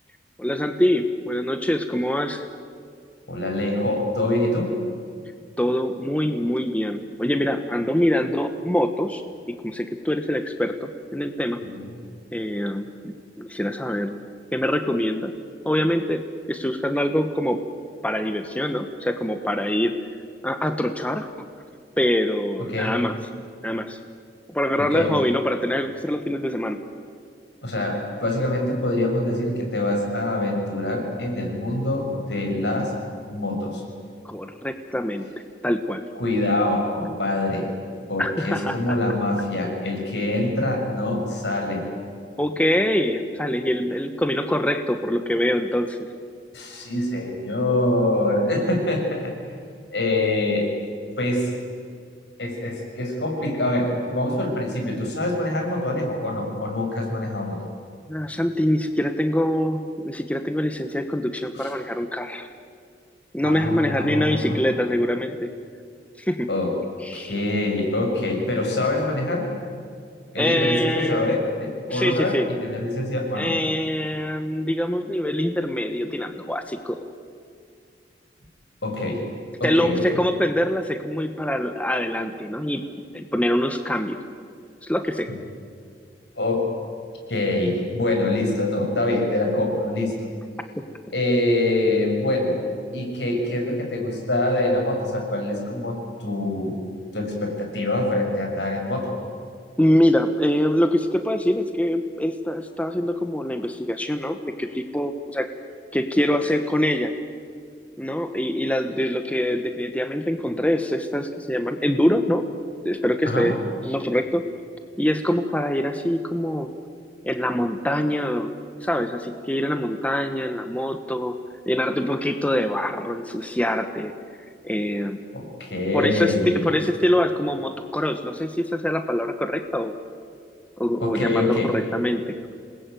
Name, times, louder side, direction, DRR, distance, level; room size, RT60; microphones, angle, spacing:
voice 1, 0.4-2.5 5.6-11.6 12.3-14.2 14.5-15.3 15.6-17.6 18.0-19.9 20.4-21.5 22.0-23.2 23.6-24.0 24.5-26.8 34.2-36.0 38.2-39.0 42.4-46.1 58.1-62.5 63.3-65.5 66.2-66.5 67.0-67.3 70.4-71.4 71.9-72.5 73.3-77.0 79.6-82.8 83.1-84.2 84.8-85.3 99.8-105.5 105.9-107.1 108.0-112.4 112.8-113.6 113.8-114.4 115.0-116.7 117.2-118.5 118.8-121.4 121.7-124.1 124.6-125.2 125.9-129.9 130.8-132.4, equal, 10° left, 7 dB, 1.2 m, -24 dB
voice 2, 3.3-4.8 11.6-12.0 22.6-22.9 24.8-25.2 27.6-32.9 33.3-33.8 36.2-37.7 38.1-41.8 46.5-49.3 49.9-50.7 51.2-51.5 52.4-57.7 61.5-61.7 63.4-64.6 66.5-66.7 67.1-69.5 70.3-73.5 78.8-79.3 79.6-80.2 85.3-85.4 86.4-86.7 87.3-90.3 91.1-92.6 92.9-96.8 97.1-99.2 113.2-113.5 125.3-126.8 131.0-131.8, left 1 dB, 85° left, 1 dB, 6.6 m, -25 dB
27.0 x 20.5 x 9.3 m, 2.2 s
head